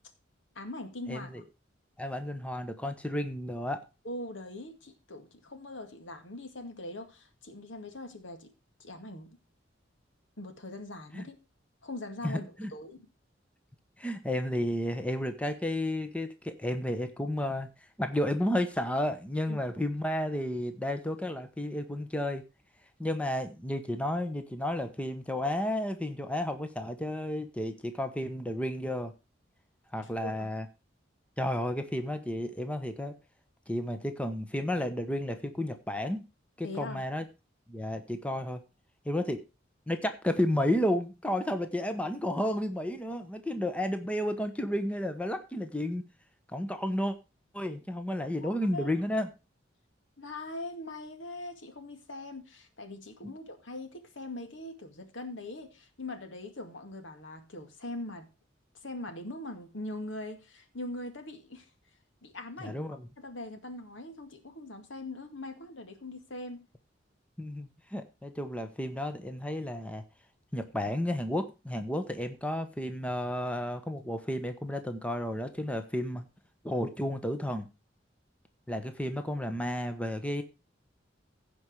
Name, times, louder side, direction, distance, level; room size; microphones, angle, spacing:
voice 1, 0.6-1.4 4.0-8.5 8.8-9.4 10.4-11.4 11.8-13.1 19.5-19.6 30.0-30.5 36.6-37.0 48.4-49.0 50.2-58.3 58.8-61.7 62.2-62.8 63.2-66.7, left 2 dB, 85° left, 2.1 m, -42 dB
voice 2, 1.1-1.4 2.0-3.8 11.1-11.2 12.2-12.7 14.0-17.7 18.0-22.4 23.0-29.1 29.9-30.6 31.4-33.1 33.7-36.2 36.6-37.2 37.7-38.6 39.0-39.4 39.9-46.0 46.5-47.1 47.5-49.3 53.2-53.3 62.6-63.1 67.4-70.0 70.5-76.3 76.6-77.7 78.7-80.4, left 1 dB, 5° left, 1.0 m, -32 dB
15.5 x 5.3 x 4.7 m
head